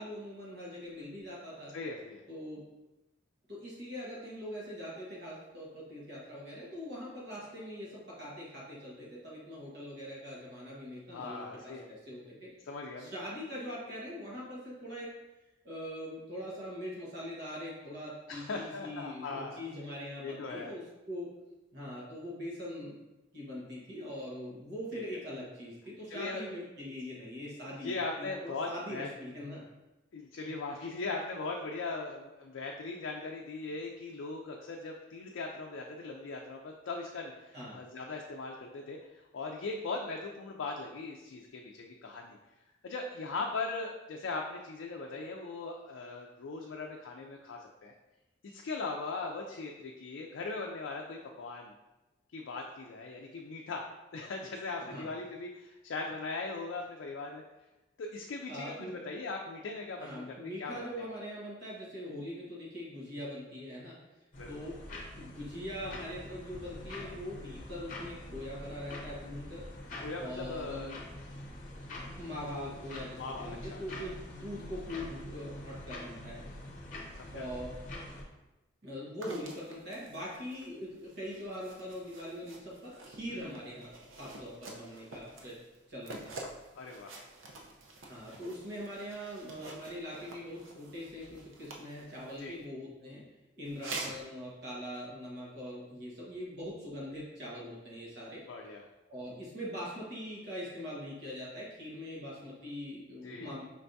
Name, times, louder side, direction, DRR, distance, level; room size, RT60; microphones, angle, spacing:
voice 1, 0.0-1.7 2.3-2.6 3.5-12.5 13.0-15.1 15.6-21.3 21.7-23.0 23.3-29.6 30.4-30.5 37.5-37.8 54.9-55.1 58.5-59.0 60.0-64.0 64.5-64.8 65.2-69.6 70.2-71.0 72.2-76.5 77.3-77.7 78.8-85.6 85.9-86.3 88.0-93.3 93.6-98.4 99.1-103.6, equal, 55° right, -6 dB, 1.3 m, -42 dB
voice 2, 1.7-2.2 11.1-11.9 12.6-13.1 18.3-19.6 20.2-20.7 24.9-25.0 26.1-26.5 27.8-29.1 30.1-39.0 39.3-42.4 42.8-47.9 48.4-51.7 52.3-57.4 58.0-61.1 64.4-64.6 70.0-70.9 72.5-72.7 73.2-73.8 77.1-77.4 83.4-83.5 86.7-87.2 92.4-92.6 98.5-98.8 103.2-103.5, left 3 dB, 75° left, 1 dB, 0.4 m, -39 dB
sound 1, 64.3-78.2, left 1 dB, 40° left, 0.8 m, -45 dB
sound 2, 79.2-92.6 93.6-94.2, right 2 dB, 90° right, 0.7 m, -48 dB
5.1 x 3.4 x 2.6 m, 1.0 s
head